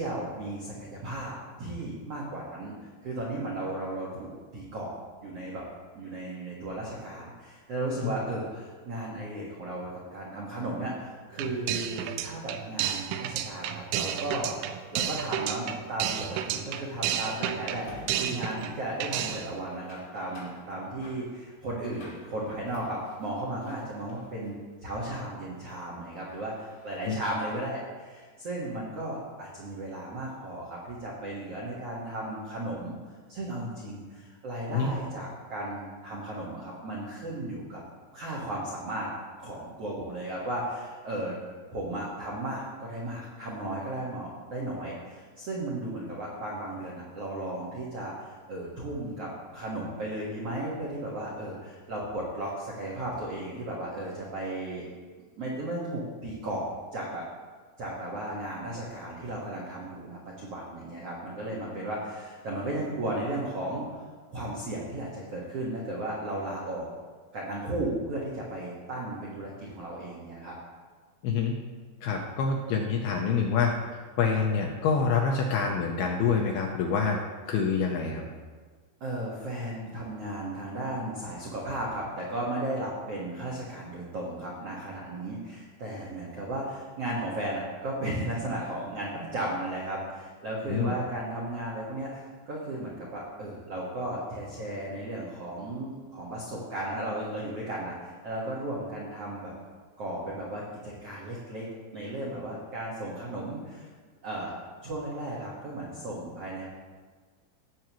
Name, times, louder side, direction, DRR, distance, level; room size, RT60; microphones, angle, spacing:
voice 1, 0.0-2.7 3.0-4.9 5.2-5.6 5.9-14.5 14.9-32.9 33.3-37.8 38.1-39.1 39.4-41.3 41.7-54.9 55.4-56.7 56.9-57.2 57.8-64.0 64.3-66.9 67.3-70.5 79.0-99.5 100.0-101.6 101.9-103.9 104.2-104.5 104.8-106.7, right 1 dB, 75° right, -5 dB, 1.4 m, -35 dB
sound 1, 11.3-18.7 19.0-19.5, right 10 dB, 90° right, 3.0 m, -32 dB
sound 2, 15.8-24.5 24.9-27.6, left 1 dB, 35° left, 3.5 m, -52 dB
voice 2, 71.2-71.6 72.0-73.7 74.2-77.2 77.5-78.3 90.7-90.9, left 5 dB, 80° left, 1 dB, 2.3 m, -26 dB
17.5 x 7.0 x 3.0 m, 1.5 s
omnidirectional pair, 5.3 m